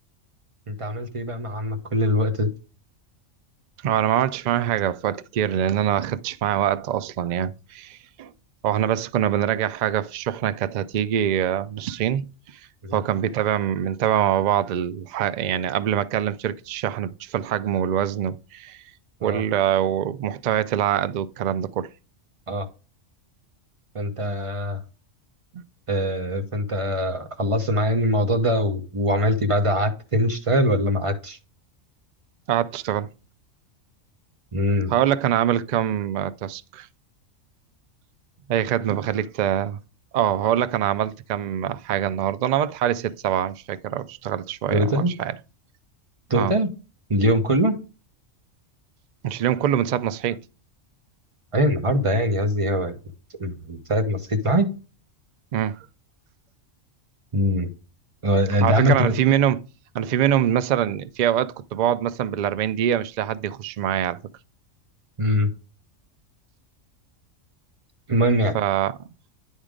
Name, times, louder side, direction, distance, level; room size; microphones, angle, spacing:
voice 1, 0.7-2.5 12.8-13.0 19.2-19.4 22.5-22.7 23.9-24.8 25.9-31.4 34.5-34.9 44.7-45.1 46.3-46.7 47.1-47.8 51.5-53.0 53.4-54.7 57.3-57.7 58.2-59.1 65.2-65.5 68.1-68.6, equal, 30° right, 0.8 m, -22 dB
voice 2, 3.8-8.3 8.6-12.3 12.9-18.8 19.2-21.9 25.5-25.6 32.5-33.1 34.9-36.9 38.5-39.8 40.1-45.3 46.3-46.5 49.2-50.4 55.5-55.8 58.6-59.6 59.9-64.2 68.5-69.0, right 10 dB, 90° right, 0.4 m, -24 dB
9.7 x 3.6 x 5.1 m
omnidirectional pair, 1.3 m